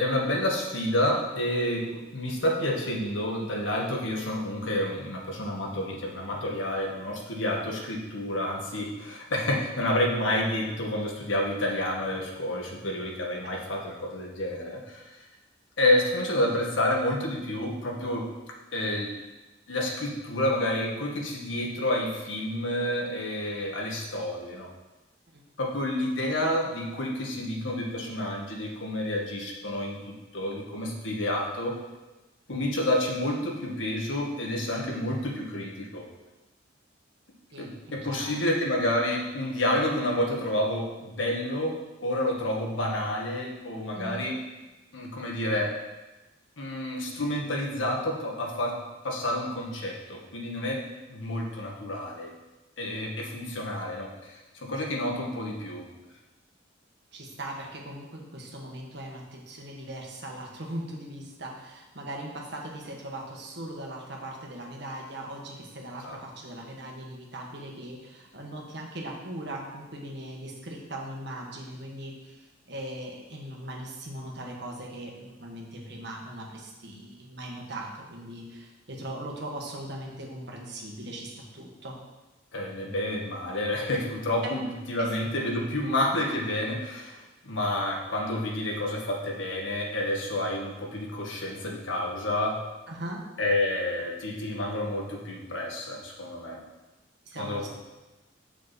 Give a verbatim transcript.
È una bella sfida e mi sta piacendo, dall'alto che io sono comunque una persona amatori cioè amatoriale, non ho studiato scrittura, anzi non avrei mai detto quando studiavo italiano nelle scuole superiori che avrei mai fatto una cosa del genere. Eh, sto cominciando ad apprezzare molto di più proprio eh, la scrittura, magari quel che c'è dietro ai film e alle storie, no? Proprio l'idea di quel che si dicono dei personaggi, di come reagiscono in tutto, di come è stato ideato, comincio a darci molto più peso ed essere anche molto più critico. È possibile che magari un dialogo che una volta trovavo bello, ora lo trovo banale o magari, come dire, strumentalizzato a far passare un concetto, quindi non è molto naturale e, e funzionale, no? Sono cose che noto un po' di più. Ci sta, perché comunque in questo momento hai un'attenzione diversa all'altro punto di vista. Magari in passato ti sei trovato solo dall'altra parte della medaglia, oggi che sei dall'altra faccia della medaglia è inevitabile che noti anche la cura con cui viene descritta un'immagine, quindi è, è normalissimo notare cose che normalmente prima non avresti mai notato, quindi le trovo, lo trovo assolutamente comprensibile, ci sta tutto. Eh, bene e male, purtroppo ultimamente vedo più male che bene, ma quando vedi le cose fatte bene e adesso hai un po' più di coscienza di causa, uh-huh. eh, ti, ti rimangono molto più impresse, secondo me. Quando...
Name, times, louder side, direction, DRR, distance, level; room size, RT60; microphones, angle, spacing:
voice 1, 0.0-15.0 15.8-18.3 18.7-19.1 19.7-24.7 25.6-31.7 32.5-36.0 37.6-44.4 44.9-45.7 46.6-48.7 49.0-50.8 51.1-52.3 52.8-55.9 66.0-66.2 82.5-84.6 84.9-87.2 87.4-92.6 93.4-96.6 97.3-97.7, left 1 dB, 90° left, 0 dB, 1.5 m, -29 dB
voice 2, 43.9-44.3 53.7-53.8 57.1-82.0 85.0-85.1 92.9-93.3 97.2-97.7, right 1 dB, 60° right, -1 dB, 1.6 m, -39 dB
7.6 x 6.2 x 4.2 m, 1.1 s
head